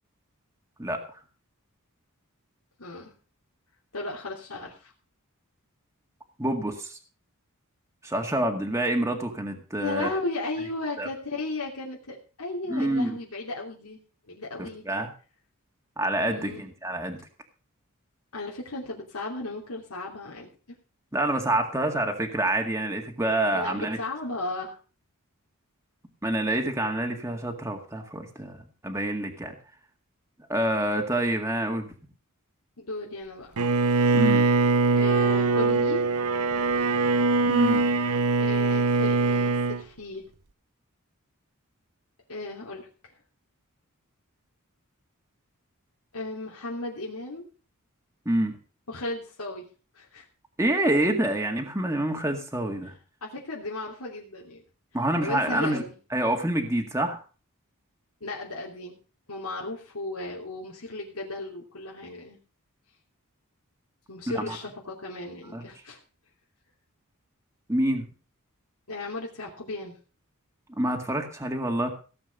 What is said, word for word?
لا. مم. طب لا خلاص مش عارفه. بوبوس. مش أشرف عبد الباقي مراته كانت يا آه، لهوي ايوه كانت هي كانت. ايوه يا لهوي امم بعيده قوي دي بعيده شفت قوي. بقى؟ على قدك مم. انت، على قدك. على فكره انت بتصعبها، انا ممكن اصعبها عادي. لا انا ما صعبتهاش على فكرة، عادي يعني، لقيتك بقى لا عاملة لي فيها شاطرة. بتصعبها. ما انا لقيتك عاملة لي فيها شاطرة وبتاع، فقلت ابين لك يعني. آه طيب، ها قول. دوري انا بقى. امم آه قول لي. امم آه فيلم مثل فيه. آه هقولك. آه محمد إمام امم وخالد الصاوي. ايه ايه ده يعني؟ محمد امام وخالد الصاوي ده؟ على فكرة دي معروفة جدا يعني. ما هو انا مش كمان عارف، انا سهلة مش. قوي. ايوه، هو فيلم جديد صح؟ لا ده قديم ومعروف و... ومثير للجدل وكل حاجة يعني. ومثير لا ما للشفقة كمان يعني كده. اعرفش. مين؟ آه عمارة يعقوبيان. ما اتفرجتش عليه والله.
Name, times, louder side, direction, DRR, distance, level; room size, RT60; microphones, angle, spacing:
voice 1, 0.8-1.2 6.4-7.0 8.0-10.1 11.0-11.1 12.7-13.2 14.8-15.1 16.0-17.2 21.1-24.0 26.2-29.5 30.5-31.9 34.1-34.4 37.4-37.9 48.3-48.6 50.6-52.9 54.9-55.8 56.1-57.2 64.3-64.6 65.5-65.6 67.7-68.1 70.8-71.9, right 1 dB, 15° right, 3 dB, 1.9 m, -27 dB
voice 2, 2.8-3.1 3.9-4.9 9.8-14.0 14.3-14.8 16.3-16.6 18.3-20.5 23.5-24.8 32.8-33.5 34.8-36.0 38.4-40.2 42.3-42.9 46.1-47.5 48.9-49.6 49.9-50.3 53.2-54.6 55.2-56.0 58.2-59.0 59.3-62.4 64.1-66.0 68.9-70.0, left 2 dB, 85° left, -2 dB, 3.0 m, -35 dB
Bowed string instrument, 33.6-39.8, right 3 dB, 80° right, 1.0 m, -22 dB
16.5 x 8.0 x 5.4 m, 0.36 s
head